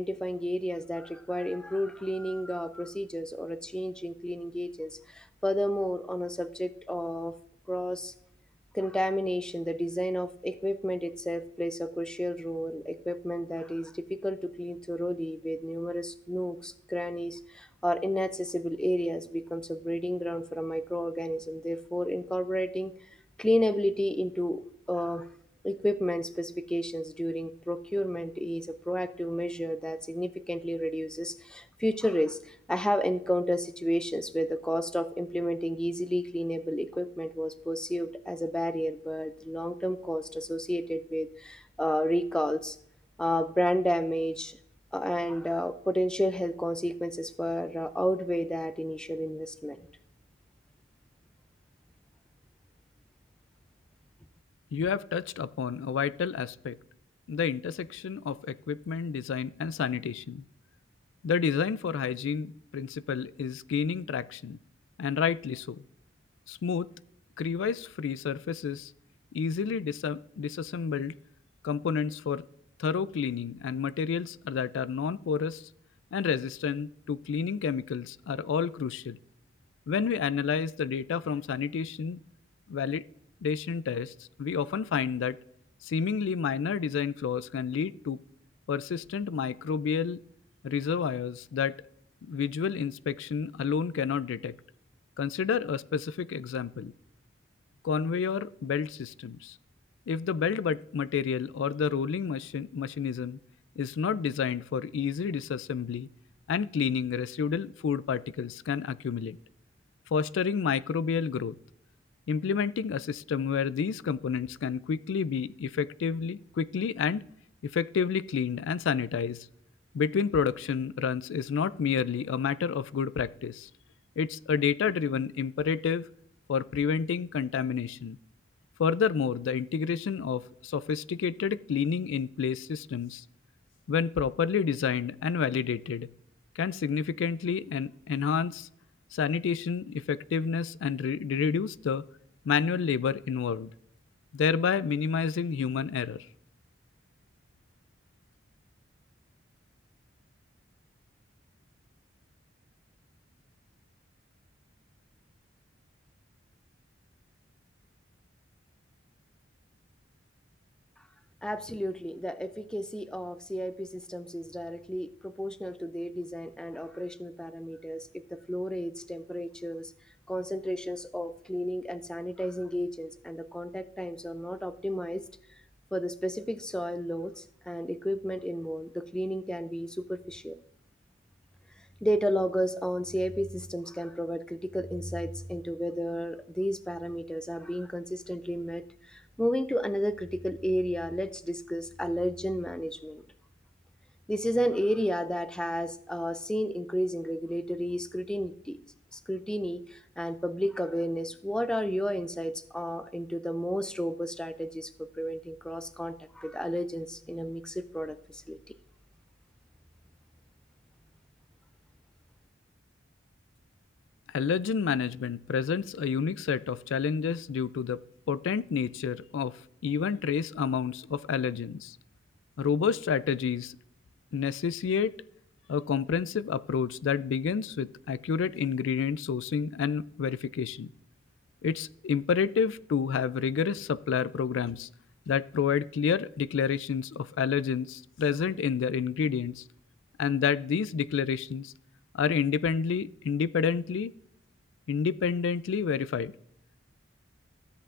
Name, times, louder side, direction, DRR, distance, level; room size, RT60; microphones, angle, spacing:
voice 1, 0.0-7.3 7.7-8.1 8.7-22.9 23.4-24.6 24.9-25.2 25.6-42.8 43.2-44.6 44.9-49.8 161.4-168.1 168.5-169.9 170.3-175.2 175.9-180.6 182.0-193.2 194.3-198.8 199.1-204.9 205.2-208.6, equal, 5° left, 11 dB, 0.3 m, -31 dB
voice 2, 54.7-56.8 57.3-60.4 61.2-64.6 65.0-65.8 66.5-66.9 67.4-68.9 69.3-71.2 71.6-72.4 72.8-75.6 76.1-79.2 79.9-82.2 82.7-83.0 83.4-84.1 84.4-85.4 85.8-88.2 88.7-90.2 90.6-91.7 92.3-94.6 95.2-96.9 97.8-99.6 100.1-103.4 103.8-106.1 106.5-109.4 110.1-111.5 112.3-117.2 117.6-119.5 119.9-123.7 124.2-126.1 126.5-128.2 128.8-133.2 133.9-136.1 136.6-138.7 139.1-142.0 142.5-143.7 144.3-146.3 214.3-218.0 218.3-219.5 219.8-222.0 222.6-223.8 224.3-225.1 225.7-230.9 231.6-234.9 235.3-239.6 240.2-241.7 242.1-244.1 244.9-246.3, left 6 dB, 85° left, 17 dB, 0.3 m, -29 dB
13.0 x 7.8 x 2.5 m, 0.68 s
head